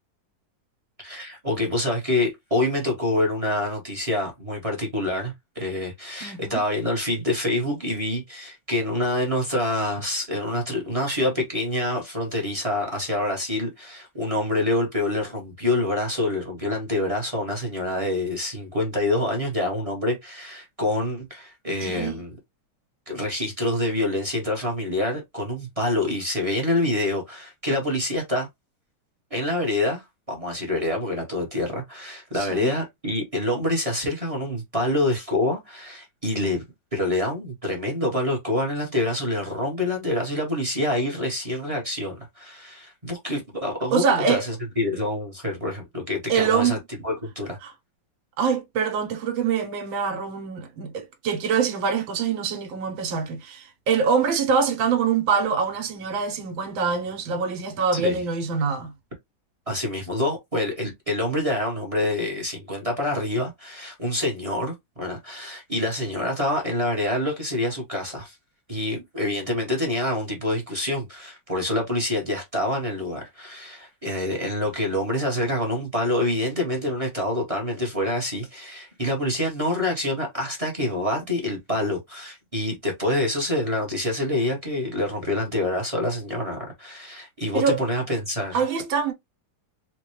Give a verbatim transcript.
Ok, vos sabés que hoy me tocó ver una noticia muy particular. Eh, Ujú. estaba viendo el feed de Facebook y vi que en una de nuestras, en una, tr- una ciudad pequeña fronteriza hacia Brasil, un hombre le golpeó, le rompió el brazo, le rompió el antebrazo a una señora de cincuenta y dos años, ya un hombre con ¿Qué? eh, registros de violencia intrafamiliar, con un palo. Y se ve en el video que la policía está en la vereda, vamos a decir vereda porque era todo tierra, la Sí. vereda, y el hombre se acerca con un palo de escoba y le, pero le da un tremendo palo de escoba en el antebrazo, le rompe el antebrazo y la policía ahí recién reacciona. ¿Vos qué, a, a O vos sea, cómo te hace eh, sentir eso, mujer, por ejemplo, que el tengamos ese hombre... tipo de cultura? Ay, perdón, te juro que me, me, me agarró un... que quiero decir varias cosas y no sé ni cómo empezar. El hombre se estaba acercando con un palo a una señora de cincuenta años, la policía estaba viendo y Sí. no hizo nada. Así mismo, dos, el, el, el hombre ya era un hombre de cincuenta para arriba, un señor, ¿verdad? Y la señora estaba en la vereda de lo que sería su casa. Y evidentemente tenían algún tipo de discusión. Por eso la policía ya estaba en el lugar. Eh, en lo que el hombre se acerca con un palo, evidentemente en un estado totalmente fuera de sí. Y la policía no reacciona hasta que bate el palo. Y después de eso, se, en la noticia se leía que le rompió el antebrazo a la señora, ¿verdad? Y vos te Pero pones a pensar. ahí está.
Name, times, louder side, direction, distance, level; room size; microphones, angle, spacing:
voice 1, 1.0-22.3 23.1-28.5 29.3-36.6 36.9-46.8 47.0-47.6 57.9-58.2 59.7-68.4 68.7-88.6, left 1 dB, 25° right, 0.8 m, -26 dB
voice 2, 6.2-6.6 21.8-22.2 32.3-32.7 43.9-44.4 46.3-46.7 47.6-47.7 48.4-58.9 87.5-87.8 88.5-89.1, right 6 dB, 90° right, 1.6 m, -24 dB
4.4 x 2.2 x 3.0 m
omnidirectional pair, 2.1 m